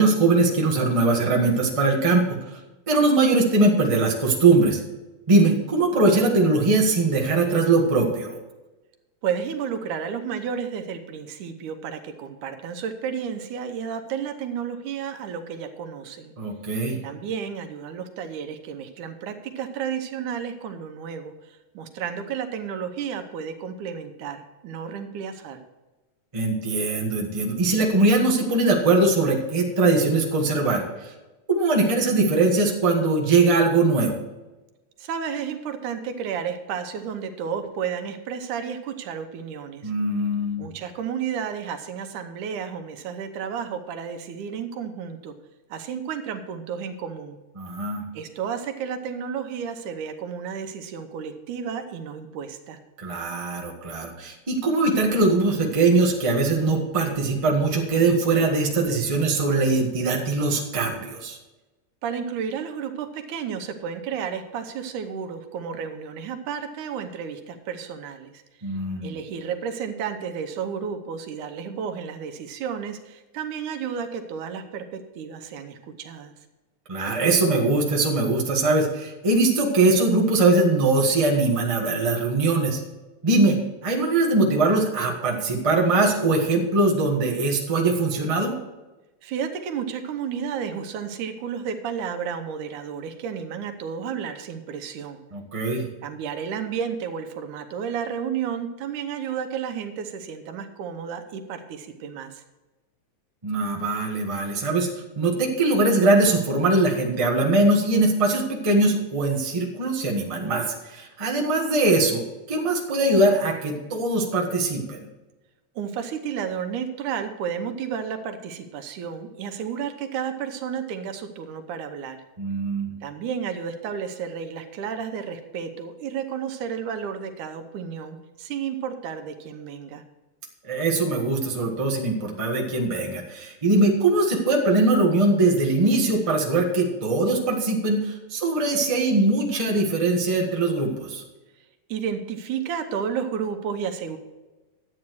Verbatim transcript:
Los jóvenes quieren usar nuevas herramientas para el campo, pero los mayores temen perder las costumbres. Dime, ¿cómo aprovechar la tecnología sin dejar atrás lo propio? Puedes involucrar a los mayores desde el principio para que compartan su experiencia y adapten la tecnología a lo que ya conocen. Ok. También ayudan los talleres que mezclan prácticas tradicionales con lo nuevo, mostrando que la tecnología puede complementar, no reemplazar. Entiendo, entiendo. Y si la comunidad no se pone de acuerdo sobre qué tradiciones conservar, ¿cómo manejar esas diferencias cuando llega algo nuevo? Sabes, es importante crear espacios donde todos puedan expresar y escuchar opiniones. Mm, Muchas comunidades hacen asambleas o mesas de trabajo para decidir en conjunto, así encuentran puntos en común. ajá, Esto hace que la tecnología se vea como una decisión colectiva y no impuesta. claro, claro. ¿Y cómo evitar que los grupos pequeños que a veces no participan mucho queden fuera de estas decisiones sobre la identidad y los cambios? Para incluir a los grupos pequeños se pueden crear espacios seguros como reuniones aparte o entrevistas personales. Mm, Elegir representantes de esos grupos y darles voz en las decisiones también ayuda a que todas las perspectivas sean escuchadas. Claro, eso me gusta, eso me gusta, ¿sabes? He visto que esos grupos a veces no se animan a hablar en las reuniones. Dime, ¿hay maneras de motivarlos a participar más o ejemplos donde esto haya funcionado? Fíjate que muchas comunidades usan círculos de palabra o moderadores que animan a todos a hablar sin presión. Ok. Cambiar el ambiente o el formato de la reunión también ayuda a que la gente se sienta más cómoda y participe más. Ah, vale, vale. ¿Sabes? Noté que en lugares grandes o formales la gente habla menos y en espacios pequeños o en círculos se animan más. Además de eso, ¿qué más puede ayudar a que todos participen? Un facilitador neutral puede motivar la participación y asegurar que cada persona tenga su turno para hablar. Mm, También ayuda a establecer reglas claras de respeto y reconocer el valor de cada opinión sin importar de quién venga. Eso me gusta, sobre todo sin importar de quién venga. Y dime, ¿cómo se puede planear una reunión desde el inicio para asegurar que todos participen sobre si hay mucha diferencia entre los grupos? Identifica a todos los grupos y asegura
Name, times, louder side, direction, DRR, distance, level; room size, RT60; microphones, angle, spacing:
voice 1, 0.0-2.4 2.9-4.8 5.3-8.4 16.4-17.0 26.3-31.1 31.5-34.2 39.8-40.7 47.6-48.0 53.0-61.4 68.6-69.1 76.9-82.8 83.2-83.6 83.8-88.6 95.3-95.9 103.4-115.0 122.4-122.9 130.6-141.2, right 2 dB, 20° right, 0 dB, 1.0 m, -21 dB
voice 2, 9.2-16.3 17.0-25.6 35.0-39.9 40.6-45.3 45.7-47.4 48.1-52.8 62.0-68.4 69.0-76.3 89.2-95.2 96.0-102.4 115.8-122.2 123.0-130.0 141.9-144.2, right 7 dB, 90° right, 6 dB, 2.5 m, -32 dB
11.5 x 8.6 x 4.7 m, 1.1 s
omnidirectional pair, 3.4 m